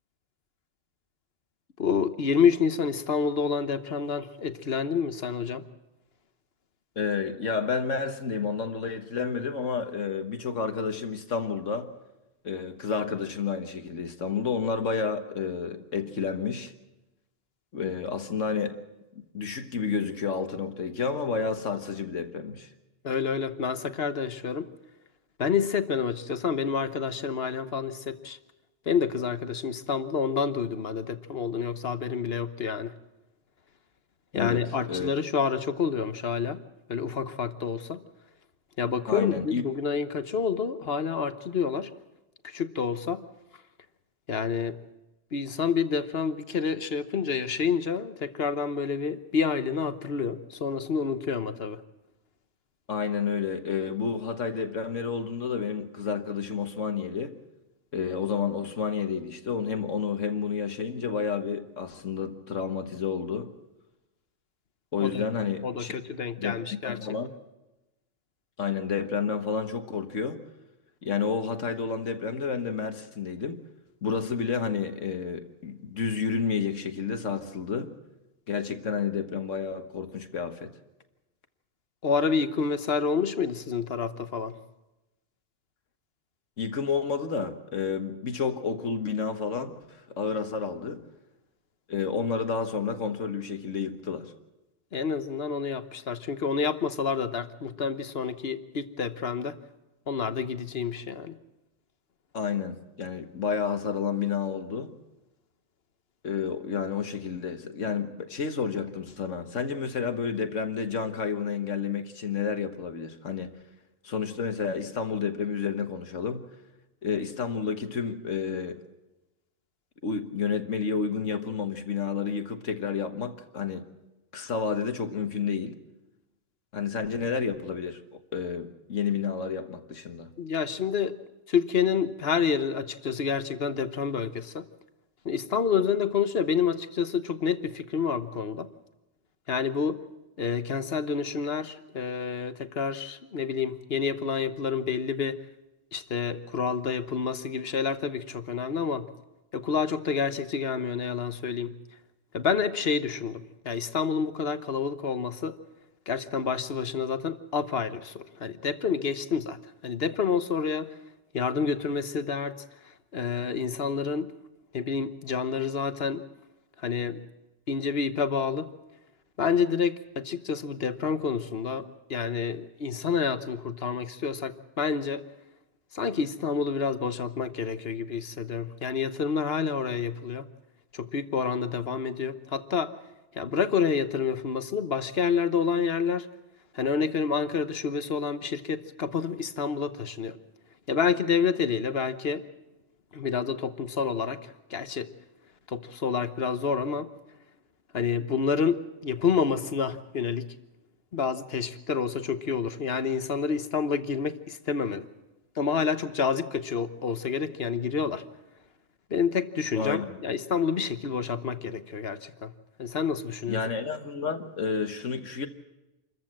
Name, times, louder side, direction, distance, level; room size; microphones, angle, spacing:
voice 1, 1.8-5.6 23.0-24.7 25.4-28.4 28.9-32.9 34.3-36.6 36.9-38.0 38.8-41.9 42.4-43.2 44.3-44.8 45.3-51.8 65.0-65.2 65.6-67.1 82.0-84.6 94.9-99.6 100.1-101.4 130.4-131.2 131.5-134.7 135.2-138.7 139.5-140.0 140.4-145.4 145.9-149.1 149.5-151.8 152.3-155.6 156.1-160.9 161.3-162.6 163.1-164.3 164.7-166.2 166.8-167.3 167.7-168.7 169.4-175.2 175.9-180.5 180.9-182.9 183.3-186.3 186.7-190.4 190.9-192.4 193.1-195.1 195.7-197.1 197.9-200.5 201.1-205.1 205.6-208.2 209.1-212.5 212.8-213.6, left 6 dB, 55° left, 1.2 m, -28 dB
voice 2, 7.0-11.9 12.4-16.7 17.7-18.8 19.3-22.7 34.3-35.1 39.1-39.6 52.9-57.4 57.9-63.5 64.9-65.9 66.4-67.3 68.6-70.4 71.0-73.6 74.0-78.0 78.5-80.8 86.6-91.0 91.9-94.3 102.3-105.0 106.2-113.5 114.0-116.5 117.0-118.8 120.0-123.8 124.3-125.8 126.7-128.0 128.3-130.3 209.8-210.2 213.5-215.5, left 6 dB, 75° left, 1.6 m, -30 dB
27.0 x 14.5 x 7.5 m
omnidirectional pair, 1.3 m